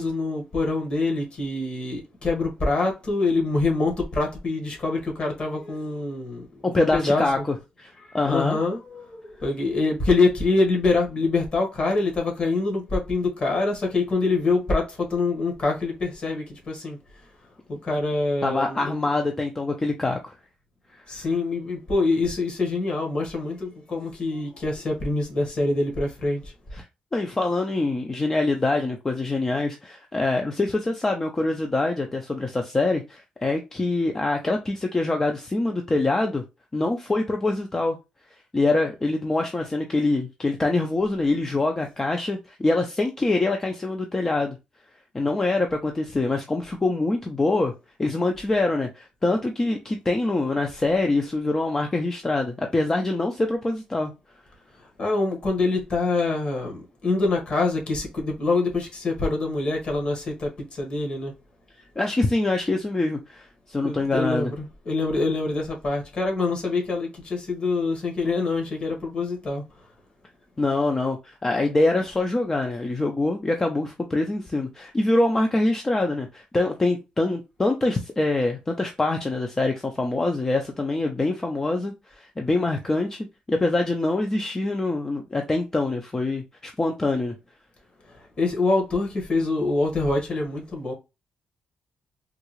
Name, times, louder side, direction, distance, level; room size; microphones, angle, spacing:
voice 1, 0.0-7.4 8.0-17.3 17.7-19.1 21.1-26.5 54.7-61.3 63.8-69.9 88.0-90.9, left 3 dB, 45° left, 1.4 m, -25 dB
voice 2, 6.6-8.6 18.4-20.3 26.7-26.9 27.1-36.4 36.7-38.0 38.5-44.6 45.1-47.7 48.0-54.1 62.0-64.5 70.6-87.3, left 2 dB, 20° left, 0.5 m, -24 dB
3.6 x 2.3 x 3.0 m
cardioid pair, 115°, 3 cm